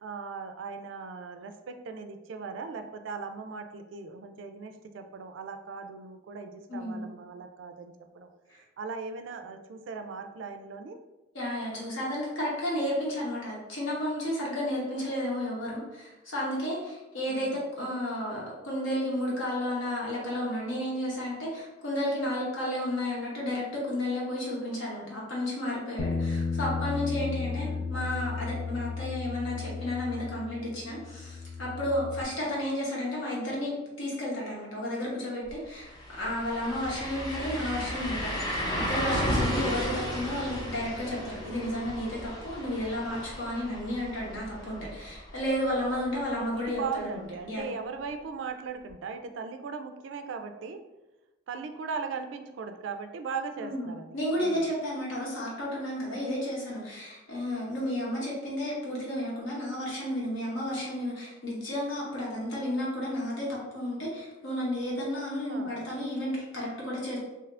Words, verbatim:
ఆహ్, ఆయన రెస్పెక్ట్ అనేది ఇచ్చేవారా? లేకపోతే ఆళ్ళ అమ్మ మాటలకి కొంచెం ఎగనెస్ట్ చెప్పడం, అలా కాదు నువ్వు కూడా అడ్జస్ట్ హ్మ్. అవ్వాలమ్మా, అలా కాదని చెప్పడం. అలా ఏమైనా ఆహ్, చూసారా మార్పులు ఆయనలోని? యాహ్! యాహ్! చూసా. అతనికి కరెక్ట్‌గా నేర్పించా అనమాట. చిన్నప్పటి నుంచి సరిగ్గా నేర్పించలేదేమో ఎవ్వరు. సో, అందుకే ఏదైతే హ్మ్. ఆహ్, కుందేలుకి మూడు కాళ్ళు అన్న లెక్కలో ఉన్నాడు. నేనేం చేశా అంటే, కుందేలుకి నాలుగు కాళ్ళే ఉన్నాయన్నట్టు డైరెక్ట్ కుందేలునే పోయి చూపించా అనమాట. అప్పటినుంచి మారిపోయాడు. సో, అప్పటినుంచి ఏంటి అంటే, మా అదే మా అత్తయ్య ఏమన్నా చెప్పినా, నా మీద కంప్లెయింట్ ఇచ్చినా, అప్పుడు ఫస్ట్ అతను ఏం చేస్తాడంటే, మా ఇద్దరిని తీసుకెళ్తాడనమాట. ఒక దగ్గర కూర్చోబెట్టి ఆహ్, వాళ్ళ అమ్మ వర్షన్ వింటాడు, నా వర్షన్ వింటాడు. ఇద్దరి వర్షన్స్‌కి ఎవరిది తప్పుందో వాళ్ళకి డైరెక్ట్‌గా చెప్తాడు. ఇది నిజంగా నీదే తప్పు. నువ్వు ఎలా మార్చుకో అని నన్నీ అంటాడు నా తప్పుంటే. లేదు వాళ్ళ అమ్మదుంటే వాళ్ళ అమ్మకి ఇది గూడా బావుందండి. చెప్తాడనమాట. అంటే యాహ్! ఎవరి వైపు మాట్లాడకుండా ఇటు తల్లి కూడా ముఖ్యమే కాబట్టి, తల్లికి కూడా అలాగ అనిపించకూడదు కాబట్టి బాగా హ్మ్. చేస్తున్నారది. నేను గూడా ఇదే హ్మ్. చెప్పా అనమాట. ఆ రోజు సార్ట్ ఔట్ ఉన్నాను కదా! ఇదే చేశాను. ఆహ్, "నువ్వు మీ అమ్మ చెప్పిందే పూర్తిగా వినకుండా నా వర్షన్ విను. మీ అమ్మ వర్షన్ విను. నిజంగా అప్పుడు అదంతా విన్నా కూడా నాదే తప్పు ఉంటే నువ్వు నన్ను ఏదన్నా అను నేను ఆ! పడతాను. ఈవెన్ కరెక్ట్ కూడా చే"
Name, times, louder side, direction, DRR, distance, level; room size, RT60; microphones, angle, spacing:
voice 1, 0.0-8.3 8.8-11.0 17.3-17.6 27.4-27.9 44.6-44.9 46.3-50.8 51.5-54.6 65.5-65.7, right 5 dB, 70° right, 7 dB, 0.3 m, -39 dB
voice 2, 6.7-7.0 8.5-8.6 11.3-47.7 53.6-67.2, left 1 dB, 80° left, -4 dB, 1.0 m, -32 dB
Bass guitar, 26.0-32.2, left 4 dB, 60° left, 0.3 m, -34 dB
sound 1, 35.5-35.6 35.9-45.7 46.0-46.1 48.9-49.0, equal, 20° left, 0.6 m, -34 dB
2.7 x 2.4 x 3.3 m, 1.0 s
head